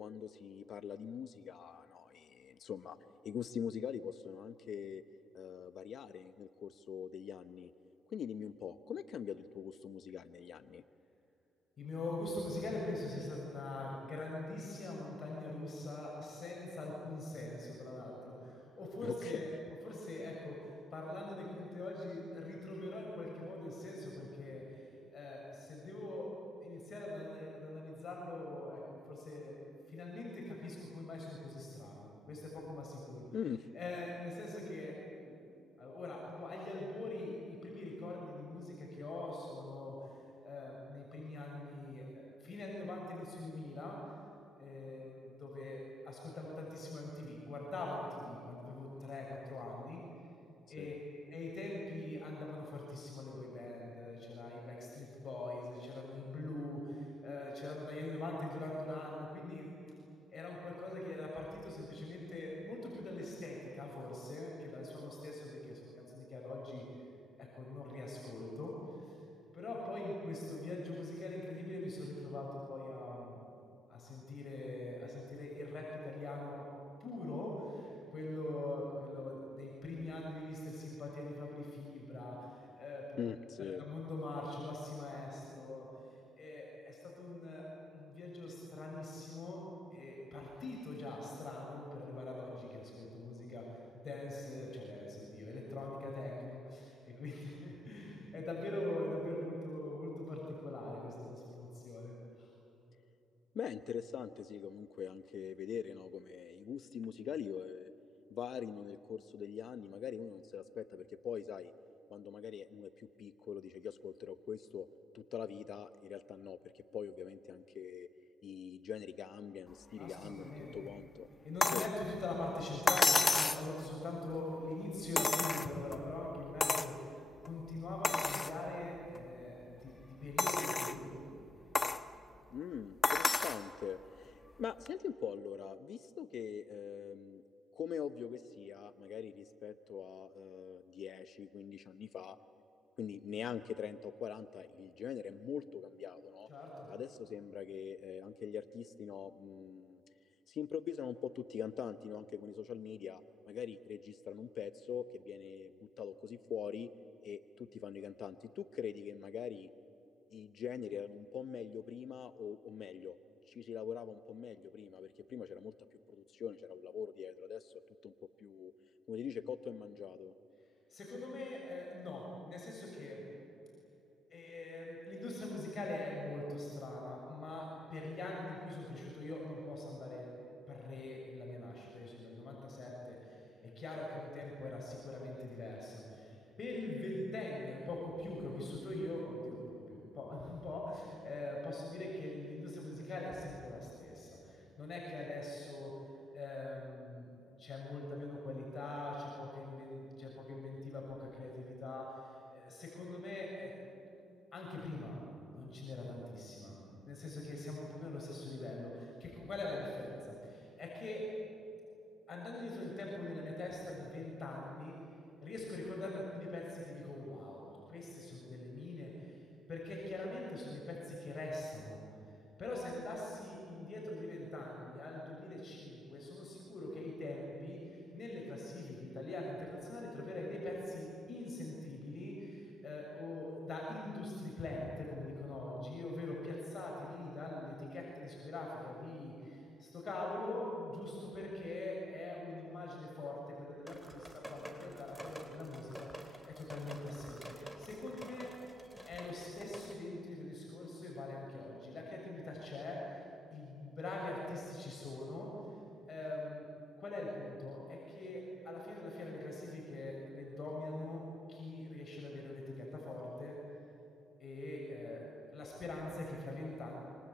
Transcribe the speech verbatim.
Quando si parla di musica, no, ehm, insomma, i gusti musicali possono anche, uhm, variare nel corso degli anni. Quindi dimmi un po', com'è cambiato il tuo gusto musicale negli anni? Il mio gusto musicale penso sia stata una grandissima montagna russa senza alcun senso, tra l'altro. O forse Okay. o forse, ecco, parlandone con te oggi ritroverò in qualche modo il senso perché, ehm, se devo iniziare ad ana ad analizzarlo, ecco, forse finalmente capisco come mai sono così strano. Questo è poco ma sicuro. Mh. Ehm, nel senso che, uhm, ora, boh, agli albori i primi ricordi di musica che ho sono, ehm, nei primi anni ehm, fine anni 'novanta inizio duemila, ehm, dove ascoltavo tantissimo M T V, guardavo M T V quando avevo tre quattro anni Sì. e e ai tempi andavano fortissimo le boy band, c'era i Backstreet Boys, c'erano i Blue, ehm, c'erano dagli anni 'novanta i Duran Duran, quindi era un qualcosa che era partito semplicemente molto più dall'estetica forse, che dal suono stesso, perché sono canzoni che ad oggi, ecco, non riascolto. Però poi in questo viaggio musicale incredibile mi sono ritrovato poi a a sentire a sentire il rap italiano puro, quello quello dei primi anni di Mister Simpatia di Fabri Fibra, Mh, ehm, sì. Mondo Marcio, Bassi Maestro. E è stato un un viaggio stranissimo e partito già strano per arrivare ad oggi che ascolto musica dance, cioè dance, oddio, elettronica, techno e quindi è davvero è davvero molto molto particolare questa trasformazione. Beh, è interessante sì, comunque anche vedere, no, come i gusti musicali, ehm, varino nel corso degli anni, magari uno non se l'aspetta perché poi sai, quando magari uno è più piccolo dice: "Io ascolterò questo tutta la vita", in realtà no, perché poi ovviamente anche i generi cambiano, gli stili cambiano e tutto Assolutamente. quanto. E non ti Sì. metto tutta la parte centrale, perché ho soltanto l'inizio e la fine per ora, però anche il mezzo continuava a cambiare, ehm, di di periodi. Mh, interessante. Ma senti un po' allora, visto che, ehm, come è ovvio che sia, magari rispetto a, uhm, dieci, quindici anni fa, quindi neanche trenta o quaranta, il genere è molto cambiato, no, Certo. adesso sembra che, ehm, anche gli artisti, no, mhmm, si improvvisano un po' tutti i cantanti, no, anche con i social media, magari registrano un pezzo che viene buttato così fuori e tutti fanno i cantanti. Tu credi che magari i generi erano un po' meglio prima o o meglio, ci si lavorava un po' meglio prima? Perché prima c'era molta più produzione, c'era un lavoro dietro, adesso è tutto un po' più, come si dice, cotto e mangiato. Secondo me, ehm, no, nel senso che, ehm, l'industria musicale è molto strana, ma per gli anni in cui son cresciuto io non posso andare pre la mia nascita, io sono del 'novantasette, è chiaro che un tempo era sicuramente diverso. Per il ventennio, poco più che ho vissuto io, oddio poco più, un po', un po', ehm, posso dire che l'industria musicale è sempre la stessa. Non è che adesso, ehm, c'è molta meno qualità, c'è poca inven c'è poca inventiva, poca creatività. Ehm, secondo me anche prima non ce n'era tantissima, nel senso che siamo più o meno allo stesso livello. Che co qual è la differenza? È che andando indietro nel tempo nella mia testa di venti anni, riesco a ricordarmi alcuni pezzi che dico: "Wow, queste sono delle mine", perché chiaramente sono i pezzi che restano. Però se andassi indietro di venti anni, al duemilacinque, sono sicuro che ai tempi, nelle classifiche italiane e internazionali, troverei dei pezzi insentibili, ehm, o da industry plant, come dicono oggi, ovvero piazzati lì dall'etichetta discografica di sto cavolo, giusto perché è un'immagine forte quella dell'artista, quando in realtà la qualità della musica è totalmente assente. Secondo me è lo stesso identico discorso e vale anche oggi. La creatività c'è, i bravi artisti ci sono. Ehm, qual è il punto? È che alla fine della fiera le classifiche le dominano chi riesce ad avere un'etichetta forte e eh, la speranza è che fra venti anni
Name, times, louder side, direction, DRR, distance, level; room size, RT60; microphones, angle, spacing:
voice 1, 0.0-3.0 3.2-5.0 5.3-7.7 8.1-10.8 19.0-19.4 33.3-33.7 50.8-51.0 83.2-83.8 103.5-107.9 108.3-111.7 112.1-114.9 115.1-118.1 118.4-121.3 121.7-121.8 132.5-137.4 137.7-142.4 143.0-146.5 146.9-150.0 150.5-153.2 153.5-156.9 157.2-159.7 160.3-163.2 163.5-165.7 166.1-167.7 168.0-168.1 168.4-168.7 169.1-170.3, left 8 dB, 65° left, 11 dB, 0.8 m, -43 dB
voice 2, 11.8-19.5 19.8-26.3 26.6-28.8 29.1-29.6 29.9-33.3 33.7-35.0 35.2-35.4 35.8-40.2 40.4-44.0 44.6-45.8 46.0-50.0 50.7-59.7 60.3-66.8 67.4-69.2 69.5-73.4 73.9-76.7 77.0-83.2 83.6-85.9 86.4-87.7 87.9-89.6 89.9-102.5 120.0-120.8 121.4-131.2 146.5-146.9 170.9-173.3 174.3-180.3 180.7-189.6 189.9-197.3 197.6-203.7 204.5-206.8 207.0-211.2 212.3-215.0 215.4-222.0 222.6-248.5 249.1-253.2 253.5-255.5 256.1-256.7 257.0-263.6 264.4-265.2 265.5-267.0, left 2 dB, 50° left, -2 dB, 7.0 m, -43 dB
sound 1, 121.6-121.9 122.9-123.7 125.2-126.0 126.6-126.9 127.5-127.6 128.0-128.5 129.2-129.3 130.4-131.0 131.8-132.0 133.0-133.6 134.9-135.0, left 3 dB, 25° left, 1.1 m, -31 dB
sound 2, 243.9-249.9, equal, 5° right, 4.0 m, -50 dB
26.5 x 25.5 x 8.6 m, 2.8 s
cardioid pair, 90°, 0 cm